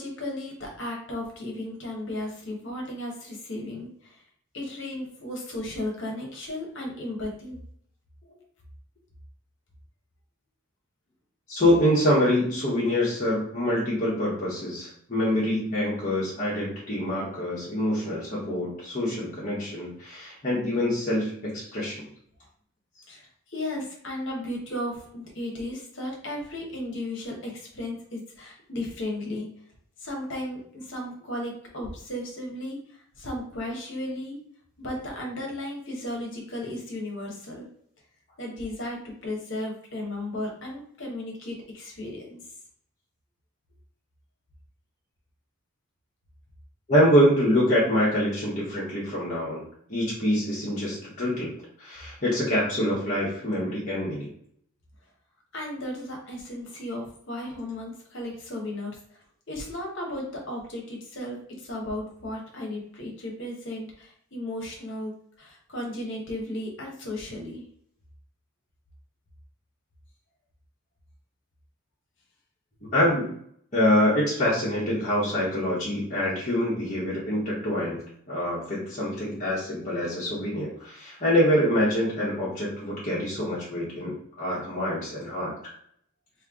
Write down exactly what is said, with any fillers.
Psychologically, the act of giving can be as rewarding as receiving. It reinforces social connection and empathy. So, in summary, souvenirs serve multiple purposes: memory anchors, identity markers, emotional support, social connection, and even self expression. Yes, and the beauty of it is that every individual experience it differently. Sometimes some call it obsessively, some casually, but the underlying physiological is universal. The desire to preserve, remember, and communicate experience. I'm going to look at my collection differently from now on. Each piece isn't just a trinket, it's a capsule of life, memory, and meaning. And that's the essence of why humans collect souvenirs. It's not about the object itself, it's about what I rep- it represents emotional, cognitively, and socially. I'm, uh, it's fascinating how psychology and human behavior intertwine uh, with something as simple as a souvenir. I never imagined an object would carry so much weight in our minds and heart.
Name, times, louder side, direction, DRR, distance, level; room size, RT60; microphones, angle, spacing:
voice 1, 0.0-4.2 4.5-7.6 23.1-29.5 30.0-34.4 34.8-37.7 38.4-42.4 55.5-59.2 59.5-67.6, left 1 dB, 55° left, -1 dB, 1.2 m, -35 dB
voice 2, 11.5-22.1 46.9-49.6 49.9-51.5 51.8-54.3 72.9-73.3 73.7-78.0 78.3-85.6, equal, 35° left, -8 dB, 1.2 m, -25 dB
3.3 x 2.8 x 3.7 m, 0.65 s
head